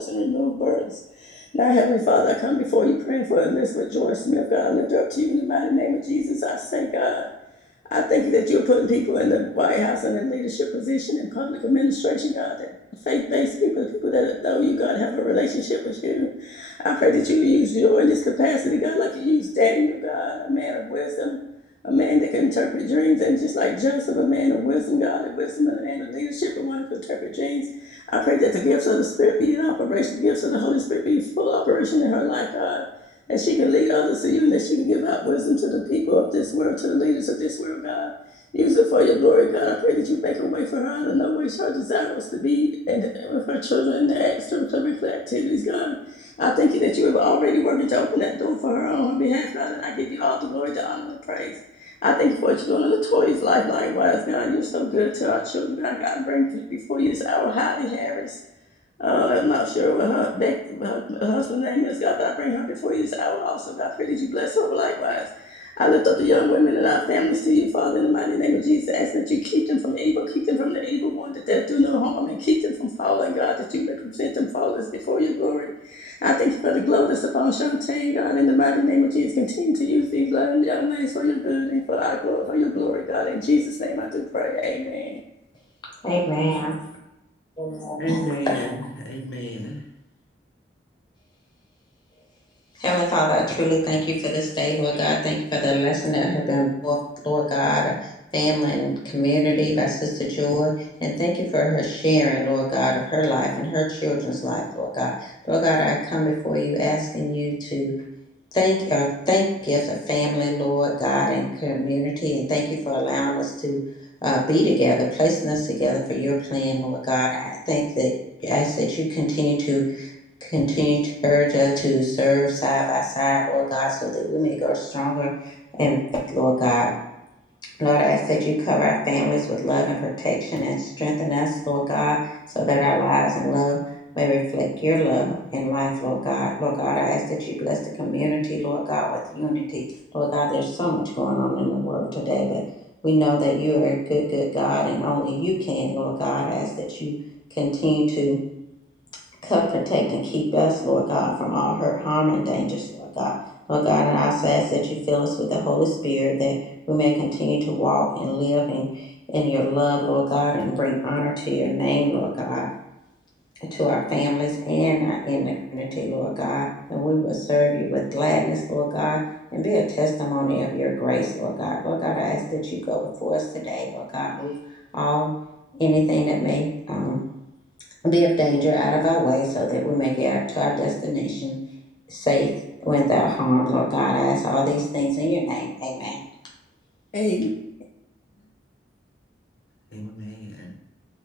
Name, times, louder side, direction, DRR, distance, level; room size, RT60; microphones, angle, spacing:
voice 1, 0.0-7.3 7.9-12.7 13.1-21.4 21.8-32.9 33.3-58.4 59.0-85.2 187.1-187.5, left 2 dB, 40° left, 1 dB, 0.3 m, -22 dB
voice 2, 86.0-86.7 87.6-88.8 92.8-107.9 108.5-113.8 114.2-118.1 118.4-120.1 120.4-127.0 127.8-133.8 134.1-139.8 140.1-142.6 143.0-147.1 147.6-148.4 149.4-153.4 153.7-156.6 156.9-162.7 163.6-169.2 169.5-174.6 174.9-175.4 175.7-177.2 178.0-181.5 182.1-186.2, left 1 dB, 25° left, -1 dB, 0.7 m, -23 dB
voice 3, 88.0-89.8 189.9-190.7, equal, 70° left, 1 dB, 0.9 m, -30 dB
4.6 x 2.2 x 3.5 m, 0.91 s
head